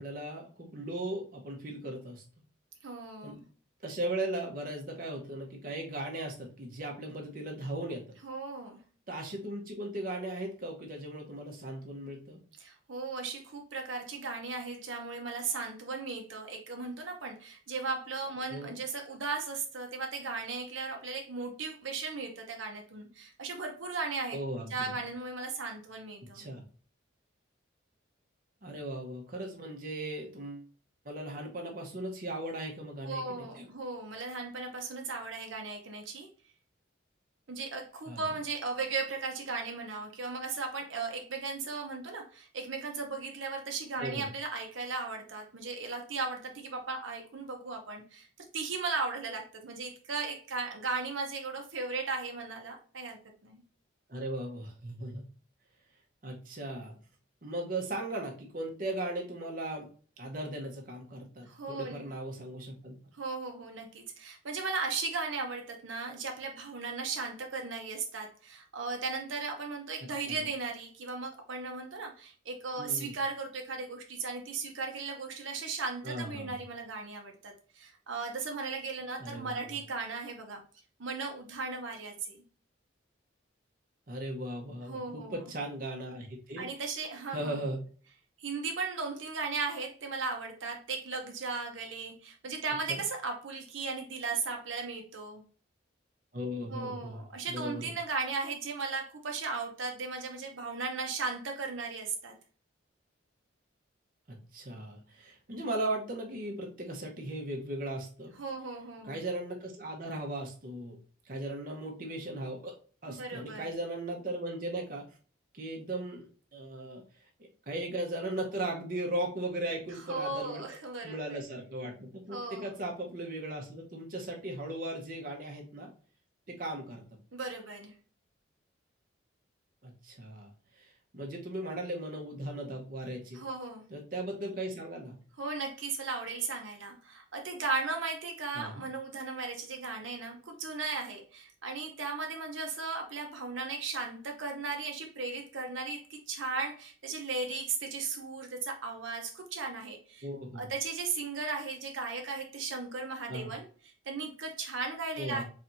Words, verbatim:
आपल्याला खूप लो आपण फील करत असतो. हो. पण तशा वेळेला बऱ्याचदा काय होतं ना, की काही गाणे असतात, की जे आपल्या मदतीला धावून येतात. हो. तर अशी तुमची कोणती गाणी आहेत का हो, की ज्याच्यामुळे तुम्हाला सांत्वन मिळतं? हो, अशी खूप प्रकारची गाणी आहेत, ज्यामुळे मला सांत्वन मिळतं. एक म्हणतो ना आपण, जेव्हा आपलं मन हं. म्हणजे असं उदास असतं, तेव्हा ते गाणे ऐकल्यावर आपल्याला एक मोटिव्हेशन मिळतं त्या गाण्यातून. अशी भरपूर गाणी आहेत, हो, ज्या अगदी. गाण्यांमुळे मला सांत्वन मिळतं. अच्छा. अरे वाह! वाह! खरंच म्हणजे तुम्हाला लहानपणापासूनच ही आवड आहे का मग गाणी हो, ऐकण्याची? हो. मला लहानपणापासूनच आवड आहे गाणी ऐकण्याची. म्हणजे अ, खूप अ, हां. म्हणजे अ, वेगवेगळ्या प्रकारची गाणी म्हणावं किंवा मग असं आपण अ, एकमेकांचं म्हणतो ना, एकमेकांचं बघितल्यावर तशी हो, गाणी हो. आपल्याला ऐकायला आवडतात. म्हणजे याला ती आवडतात, ठीक आहे बाबा ऐकून बघू आपण. तर तीही मला आवडायला लागतात. म्हणजे इतकं एक गा गाणी माझं एवढं फेव्हरेट आहे मनाला, काही हरकत नाही. अरे वाह! वाह! अच्छा. मग अ, सांगा ना, की कोणते गाणे तुम्हाला आधार देण्याचं काम करतात? हो. थोडेफार नावं सांगू शकाल का? हो, हो, हो. नक्कीच. म्हणजे मला अशी गाणी आवडतात ना, जी आपल्या भावनांना शांत करणारी असतात. अ, त्यानंतर आपण म्हणतो एक धैर्य अच्छा. देणारी किंवा मग आपण म्हणतो ना, एक अ, हं. स्वीकार करतो एखाद्या गोष्टीचा आणि ती स्वीकार केलेल्या गोष्टीला अशी शांतता हां, मिळणारी हां. मला गाणी आवडतात. अ, तसं म्हणायला गेलं ना, तर अरे वाह! मराठी वाह! गाणं आहे बघा, मन उधाण वाऱ्याचे. अरे वाह! वाह! हो, वाह! खूपच हो. छान गाणं आहे ते. आणि तसे हां, हं, हां. हं, हं. हिंदी पण दोन तीन गाणी आहेत, ते मला आवडतात. ते एक लग जा गले, म्हणजे त्यामध्ये अच्छा. कसं आपुलकी आणि दिलासा आपल्याला मिळतो. हो, हो, हो. हो. असे दोन बरोबर तीन आहे. गाणी आहेत, जे मला खूप असे आवडतात. ते माझ्या म्हणजे भावनांना शांत करणारी असतात. अच्छा. म्हणजे मला वाटतं ना, की प्रत्येकासाठी हे वेगवेगळं असतं. हो, हो, हो. काही जणांना कसं आधार हवा असतो, काही जणांना मोटिव्हेशन हवं असतं आणि काही बरोबर. जणांना तर म्हणजे नाही का, की एकदम अ, काही काही जणांना तर अगदी रॉक वगैरे ऐकून पण हो, आधार मिळ बरोबर. मिळाल्यासारखं वाटतं. तर हो, प्रत्येकाचं आपापलं वेगळं असतं. तर तुमच्यासाठी हळूवार जे गाणे आहेत ना, ते काम करतात. बरोबर. अच्छा. म्हणजे तुम्ही म्हणाले मन उधाण वाऱ्याचे, हो, हो. तर त्याबद्दल काही सांगा ना? हो, नक्कीच मला आवडेल सांगायला. अ, ते गाणं माहिती आहे का, हां. मन उधाण मारायचे जे गाणं आहे ना, खूप जुनं आहे आणि त्यामध्ये म्हणजे असं आपल्या भावनांना एक शांत करणारी, अशी प्रेरित करणारी इतकी छान त्याचे लिरिक्स, त्याचे सूर, त्याचा आवाज खूप छान आहे. हो, अ, हो. त्याचे जे सिंगर आहेत, जे गायक आहेत ते शंकर हां. महादेवन. त्यांनी इतकं छान हो, गायलेलं आहे.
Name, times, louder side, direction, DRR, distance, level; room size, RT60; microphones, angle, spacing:
voice 1, 0.0-2.2 3.2-3.3 3.8-8.0 9.1-12.4 18.5-18.8 24.3-24.9 26.3-26.6 28.6-30.6 31.0-33.7 38.1-38.2 44.0-44.2 54.1-55.2 56.2-56.9 57.4-59.9 60.2-63.0 70.3-70.4 72.8-73.2 76.0-76.6 79.2-79.8 84.1-86.7 87.3-87.8 92.9-93.0 96.3-97.9 104.3-108.3 109.0-111.0 111.2-112.8 113.0-115.0 115.5-117.0 117.7-120.6 121.0-125.9 126.5-127.0 129.8-130.5 130.8-133.4 133.9-135.2 138.5-138.8 150.2-150.7 153.3-153.5 155.2-155.4, right 1 dB, 45° right, 1 dB, 0.8 m, -37 dB
voice 2, 2.8-3.4 8.2-8.8 12.6-24.4 24.7-26.4 33.0-36.3 37.5-48.3 48.5-53.6 61.5-62.1 63.1-80.6 81.0-82.4 84.9-85.4 86.6-87.6 88.4-95.4 96.7-102.3 108.4-109.2 113.1-113.7 120.1-121.4 122.3-122.7 127.3-128.0 133.3-133.8 135.4-150.3 150.5-153.7 154.1-155.4, right 4 dB, 75° right, 2 dB, 0.8 m, -36 dB
4.3 x 3.3 x 2.6 m, 0.41 s
head